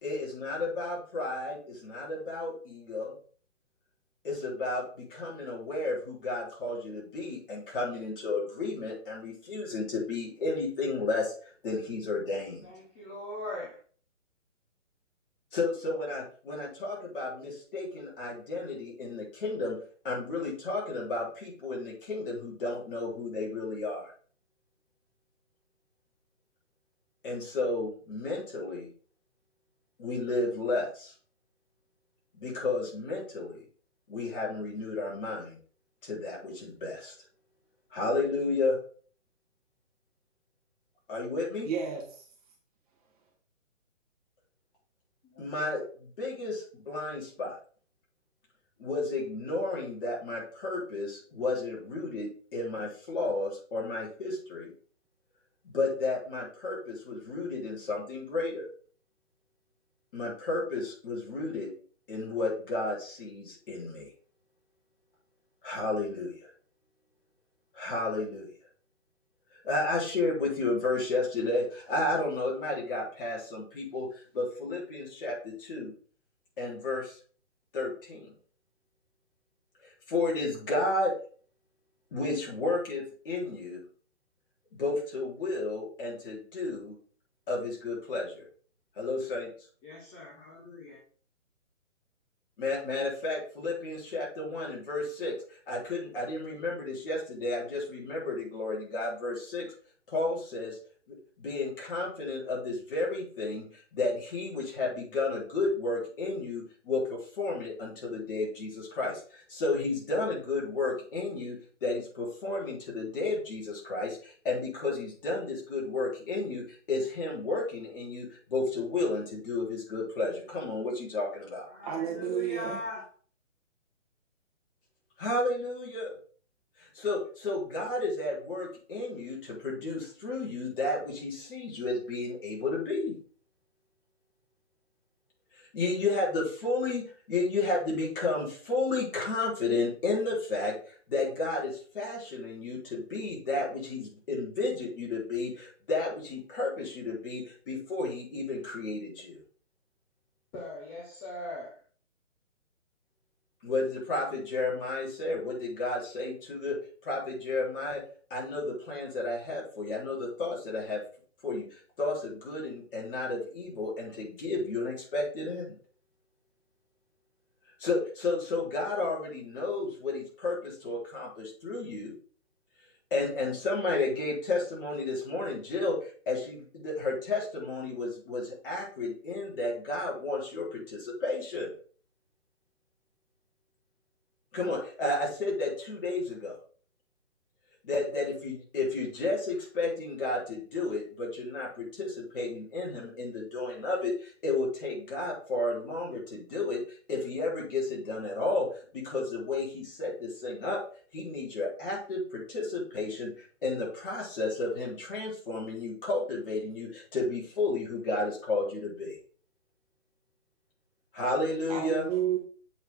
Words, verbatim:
It's not about pride. It's not about ego. It's about becoming aware of who God calls you to be and coming into agreement and refusing to be anything less than He's ordained. Thank you, Lord. So, so when I when I talk about mistaken identity in the kingdom, I'm really talking about people in the kingdom who don't know who they really are. And so mentally, we live less because mentally, we haven't renewed our mind to that which is best. Hallelujah. Are you with me? Yes. My biggest blind spot was ignoring that my purpose wasn't rooted in my flaws or my history, but that my purpose was rooted in something greater. My purpose was rooted in what God sees in me. Hallelujah. Hallelujah. I shared with you a verse yesterday. I don't know, it might have got past some people, but Philippians chapter two and verse thirteen. For it is God which worketh in you both to will and to do of His good pleasure. Hello, saints. Yes, sir. Hallelujah. Matter of fact, Philippians chapter one and verse six. I couldn't, I didn't remember this yesterday. I just remembered it, glory to God. Verse six, Paul says, being confident of this very thing, that He which had begun a good work in you will perform it until the day of Jesus Christ. So He's done a good work in you that He's performing to the day of Jesus Christ. And because He's done this good work in you, is Him working in you both to will and to do of His good pleasure. Come on, what's He talking about? Hallelujah. Hallelujah. So, so God is at work in you to produce through you that which He sees you as being able to be. You, you have to fully, you, you have to become fully confident in the fact that God is fashioning you to be that which He's envisioned you to be, that which He purposed you to be before He even created you. Sir, yes, sir. What did the prophet Jeremiah say? What did God say to the prophet Jeremiah? I know the plans that I have for you. I know the thoughts that I have for you. Thoughts of good and, and not of evil, and to give you an expected end. So, so, so God already knows what He's purposed to accomplish through you. And, and somebody that gave testimony this morning, Jill, as she her testimony was, was accurate in that God wants your participation. Come on, I said that two days ago. That that if you if you're just expecting God to do it, but you're not participating in Him in the doing of it, it will take God far longer to do it if He ever gets it done at all. Because the way He set this thing up, He needs your active participation in the process of Him transforming you, cultivating you to be fully who God has called you to be. Hallelujah. Hallelujah.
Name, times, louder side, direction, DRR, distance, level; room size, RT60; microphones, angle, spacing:
voice 1, 0.0-3.1 4.2-12.7 15.5-19.8 20.0-24.1 27.2-28.9 30.0-31.1 32.4-33.6 34.1-35.6 36.0-37.1 37.9-38.8 41.1-41.7 45.4-47.5 48.8-54.7 55.6-58.7 60.1-61.7 62.1-64.1 65.6-66.5 67.7-68.5 69.6-75.9 76.6-77.2 77.7-78.3 79.8-81.1 82.1-83.8 84.8-86.9 87.5-88.4 89.0-89.5 92.6-99.7 100.1-100.8 101.1-121.7 125.2-126.1 126.8-133.2 135.7-149.4 153.6-156.8 157.0-158.0 158.3-161.0 161.4-165.8 167.8-172.1 173.1-181.7 184.5-186.5 187.8-198.7 198.9-200.8 201.1-209.2 211.1-212.1, left 3 dB, 45° left, -3 dB, 3.7 m, -32 dB
voice 2, 12.6-13.8 45.2-45.8 89.8-91.0 121.7-123.0 150.5-151.7, left 2 dB, 15° left, -5 dB, 1.0 m, -40 dB
voice 3, 41.6-42.2 121.8-122.8 211.7-212.4, right 9 dB, 30° right, -1 dB, 1.6 m, -31 dB
7.8 x 4.2 x 3.7 m, 0.44 s
hypercardioid pair, 150°, 39 cm